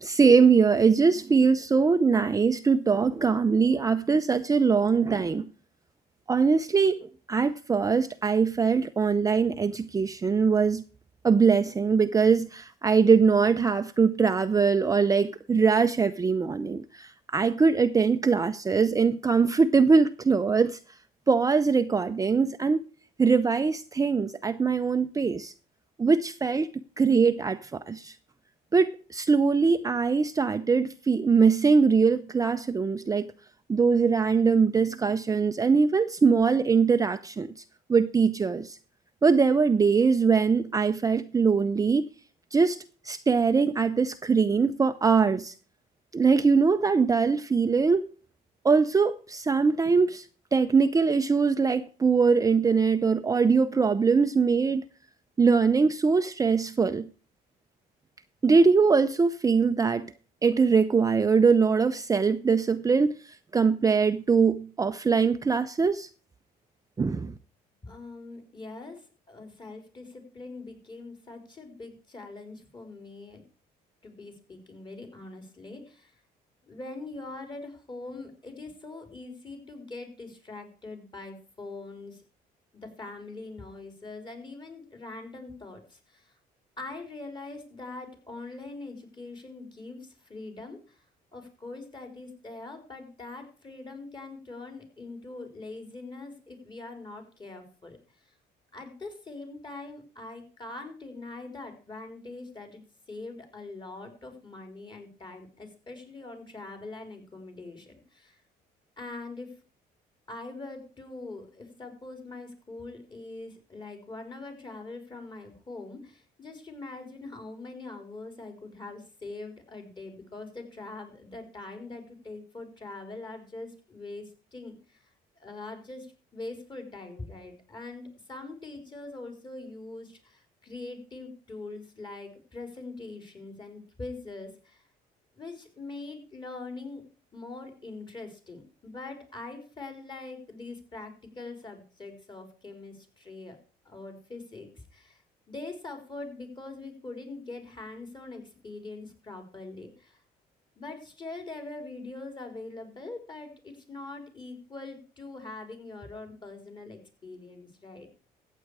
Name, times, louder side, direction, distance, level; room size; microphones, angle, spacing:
voice 1, 0.0-5.5 6.3-10.8 11.2-20.8 21.3-22.8 23.2-25.5 26.0-26.7 27.0-28.1 28.7-33.3 33.7-37.5 37.9-38.8 39.2-42.0 42.5-42.8 43.1-45.5 46.1-48.1 48.6-50.2 50.5-54.8 55.4-57.0 58.4-60.1 60.4-63.2 63.5-66.1 67.0-67.3, right 5 dB, 20° right, 0.6 m, -22 dB
voice 2, 67.8-73.4 74.0-76.1 76.6-82.2 82.7-86.3 86.8-91.0 91.3-98.0 98.3-98.4 98.7-102.8 103.1-108.4 109.0-109.6 110.3-125.0 125.4-134.8 135.3-137.0 137.3-143.6 143.8-145.2 145.5-150.2 150.8-158.1, left 3 dB, 25° left, 4.2 m, -43 dB
14.5 x 8.5 x 4.8 m
cardioid pair, 110°, 17 cm